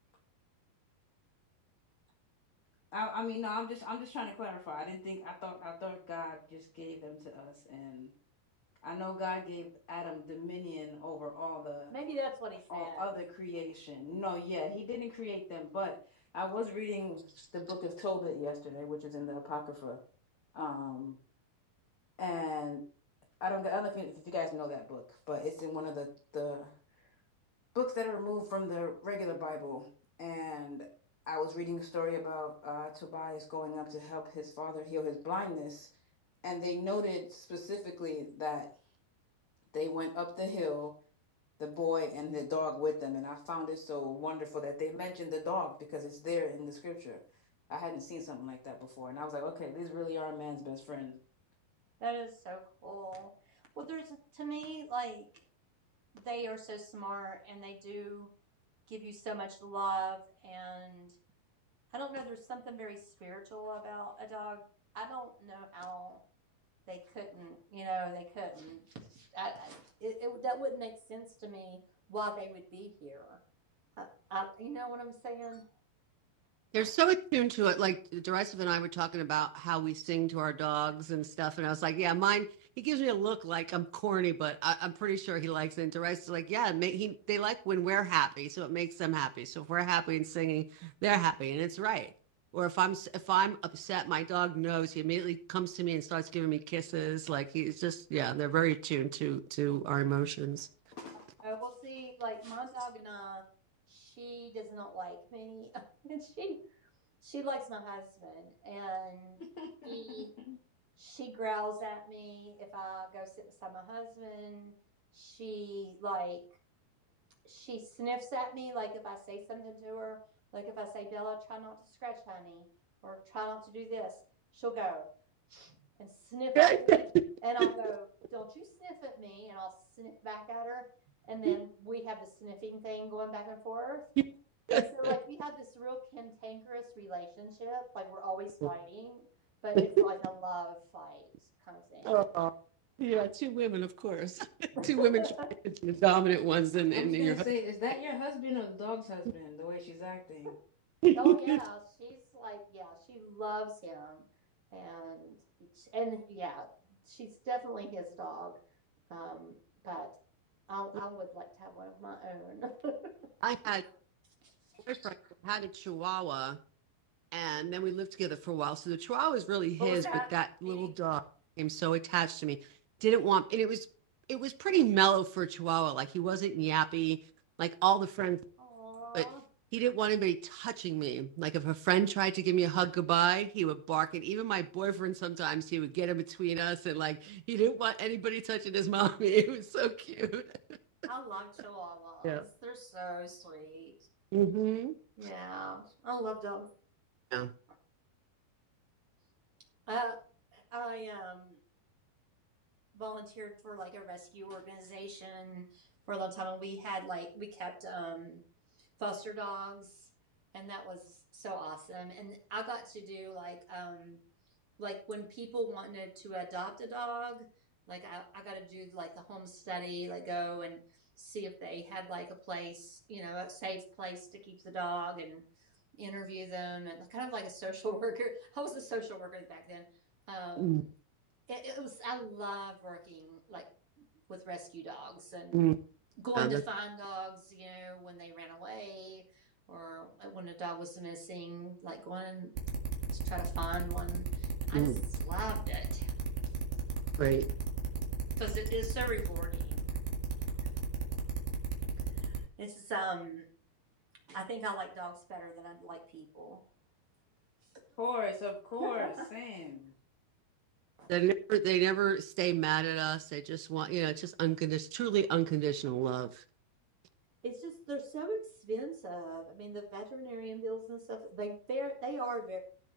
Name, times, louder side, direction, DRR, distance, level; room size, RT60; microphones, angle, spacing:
voice 1, 2.9-8.1 8.8-11.9 12.7-16.0 16.3-17.2 17.5-20.0 20.5-21.2 22.2-22.8 23.4-26.7 27.7-29.9 30.2-30.9 31.3-35.9 36.4-38.7 39.7-40.9 41.6-47.2 47.7-51.2 101.0-101.3 109.6-110.6 146.9-150.5 258.0-259.9, left 3 dB, 60° left, 3 dB, 1.4 m, -38 dB
voice 2, 11.9-13.1 17.4-17.5 52.0-53.3 53.8-55.3 56.1-58.3 58.9-61.1 61.9-64.6 64.9-66.2 66.9-68.8 69.1-71.8 72.1-73.4 74.0-75.6 101.4-103.4 103.9-106.6 107.2-109.4 109.9-110.3 111.0-114.7 115.1-116.4 117.4-120.2 120.5-122.7 123.0-124.1 124.5-125.0 125.5-127.0 127.4-128.0 128.3-129.7 130.0-130.8 131.2-134.0 134.7-139.2 139.6-141.3 141.7-142.2 144.7-145.5 150.4-150.5 151.1-154.2 154.7-155.4 155.7-156.7 157.1-158.5 159.1-159.6 159.8-160.1 160.7-163.1 164.4-164.5 164.9-165.1 169.8-170.3 170.7-170.9 178.6-179.4 191.1-193.9 195.2-196.7 199.9-200.2 200.5-201.6 202.9-208.4 209.0-209.9 210.5-214.2 214.8-217.5 217.9-220.8 221.2-225.4 226.0-229.8 230.3-230.9 231.5-233.6 234.3-235.6 236.2-242.5 243.1-246.1 248.4-249.9 252.1-253.5 254.3-256.6 258.8-259.3 261.0-261.1 267.4-272.6, right 2 dB, 45° right, 3 dB, 2.3 m, -40 dB
voice 3, 76.7-82.5 82.8-92.1 92.5-100.7 126.6-127.0 127.6-127.7 131.5-131.6 134.7-135.1 138.6-138.7 139.8-140.1 142.0-142.5 143.0-144.5 144.8-145.2 145.8-147.4 151.0-151.6 163.4-163.8 164.9-165.1 165.4-166.6 167.3-170.0 170.3-171.2 171.6-172.6 173.0-173.9 174.3-177.2 177.6-178.4 179.1-179.3 179.7-190.4 192.2-192.5 194.3-195.0 197.3-197.5 230.6-230.8 235.5-235.8 236.4-236.6 244.7-245.0 247.2-247.5 261.1-266.4, right 12 dB, 80° right, 13 dB, 2.1 m, -30 dB
sound 1, 242.6-252.4, right 6 dB, 65° right, 3.7 m, -34 dB
17.0 x 7.4 x 3.2 m, 0.39 s
omnidirectional pair, 4.6 m